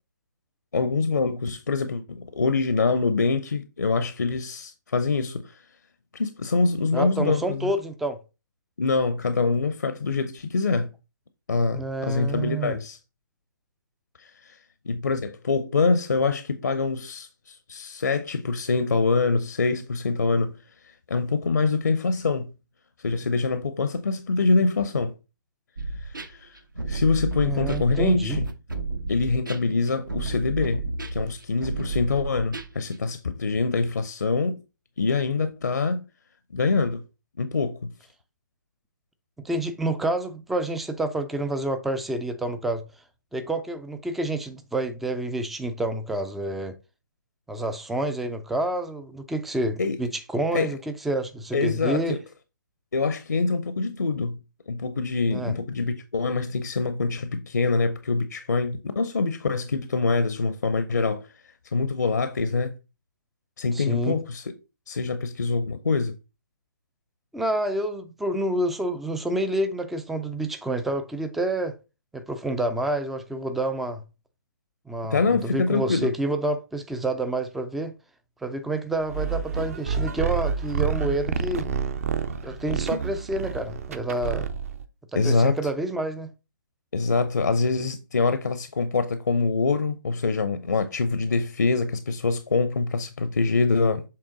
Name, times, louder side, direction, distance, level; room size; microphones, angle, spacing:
voice 1, 0.7-5.6 6.1-7.7 8.8-10.9 11.5-13.0 14.2-14.6 14.9-20.6 20.8-22.5 23.0-25.1 26.0-26.6 26.9-28.5 29.1-30.8 31.1-34.6 35.0-36.0 36.5-37.0 37.4-37.9 49.8-50.0 50.5-50.8 51.5-52.2 52.9-54.4 54.7-61.3 61.7-62.7 63.6-64.5 64.9-66.2 75.1-76.1 85.2-85.5 86.9-94.0, left 4 dB, 60° left, 0.6 m, -25 dB
voice 2, 6.9-8.2 11.7-12.8 27.5-28.4 39.4-42.8 43.3-46.7 47.5-52.2 55.3-55.5 63.7-64.2 67.3-71.8 72.1-74.0 74.9-77.9 78.4-81.7 82.4-84.5 85.1-86.3, right 1 dB, ahead, 0.3 m, -28 dB
sound 1, 25.8-32.9, right 3 dB, 75° right, 1.0 m, -32 dB
sound 2, 79.1-84.8, right 6 dB, 45° right, 0.6 m, -29 dB
7.6 x 3.6 x 3.8 m
figure-of-eight pair, 135°, 11 cm